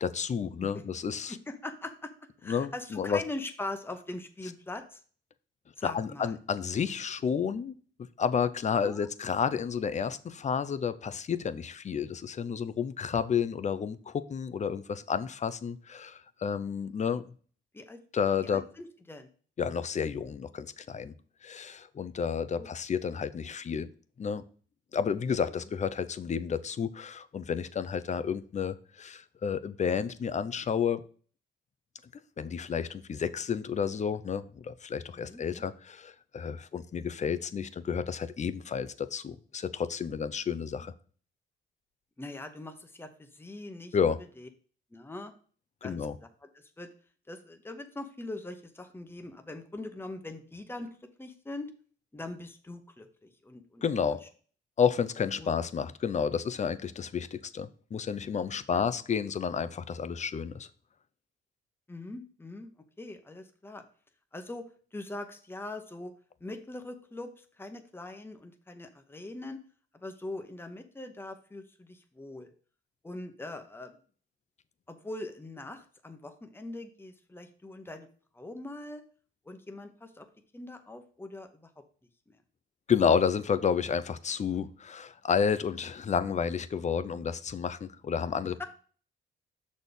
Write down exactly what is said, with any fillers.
dazu, ne? Das ist ne, Hast du wa was keinen Spaß auf dem Spielplatz? Na, Sag an an mal. an sich schon, aber klar, also Ja? jetzt grade in so der ersten Phase, da passiert ja nicht viel. Das ist ja nur so 'n Rumkrabbeln oder Rumgucken oder irgendwas anfassen, ähm, ne? Wie alt Da wie alt da sind sie denn? ja, noch sehr jung, noch ganz klein. Und da da passiert dann halt nicht viel, ne? Aber wie gesagt, das gehört halt zum Leben dazu. Und wenn ich dann halt da irgend 'ne, äh, Band mir anschaue, wenn die vielleicht irgendwie sechs sind oder so, ne, oder vielleicht auch erst Mhm. älter, äh, und mir gefällt's nicht, dann gehört das halt ebenfalls dazu. Ist ja trotzdem 'ne ganz schöne Sache. Na ja, du machst es ja für sie, nicht Ja. für dich, ne? Ganz Genau. klar. Das wird das da wird's noch viele solche Sachen geben, aber im Grunde genommen, wenn die dann glücklich sind, dann bist du glücklich und und das Genau. Auch wenn's keinen ne? Spaß macht, genau. Das ist ja eigentlich das Wichtigste. Muss ja nicht immer um Ja. Spaß gehen, sondern einfach, dass alles schön ist. Mhm, mhm, okay, alles klar. Also, du sagst ja, so mittlere Klubs, keine kleinen und keine Arenen, aber so in der Mitte, da fühlst du dich wohl. Und, äh, äh, obwohl nachts am Wochenende gehst vielleicht du und deine Frau mal und jemand passt auf die Kinder auf oder überhaupt nicht mehr? Genau, da sind wir, glaube ich, einfach zu alt und langweilig geworden, um das zu machen oder haben andere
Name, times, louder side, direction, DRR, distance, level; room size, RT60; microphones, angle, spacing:
voice 1, 0.0-1.4 2.5-3.2 5.8-7.7 8.2-17.3 18.1-18.6 19.6-21.1 21.4-23.9 24.2-24.4 24.9-31.0 32.4-40.9 43.9-44.2 45.8-46.2 53.8-54.2 54.8-60.7 82.9-88.6, left 6 dB, 35° left, 13 dB, 0.6 m, -31 dB
voice 2, 1.3-2.1 2.4-5.0 5.8-6.3 8.8-9.1 17.7-18.0 18.4-19.3 22.5-22.7 25.6-25.7 35.1-35.6 42.2-44.0 44.4-44.5 44.9-45.3 45.8-46.1 46.5-46.9 47.3-50.9 51.2-51.7 52.1-53.8 55.4-55.5 58.7-58.9 61.9-62.7 63.0-63.8 64.3-64.7 64.9-66.1 66.4-67.3 67.6-69.6 70.0-72.5 73.0-74.0 74.9-78.1 78.3-79.0 79.5-80.2 80.5-81.7 82.3-82.4 88.6-88.7, left 2 dB, 10° left, 6 dB, 1.1 m, -42 dB
6.3 x 4.2 x 5.3 m, 0.42 s
cardioid pair, 90°, 20 cm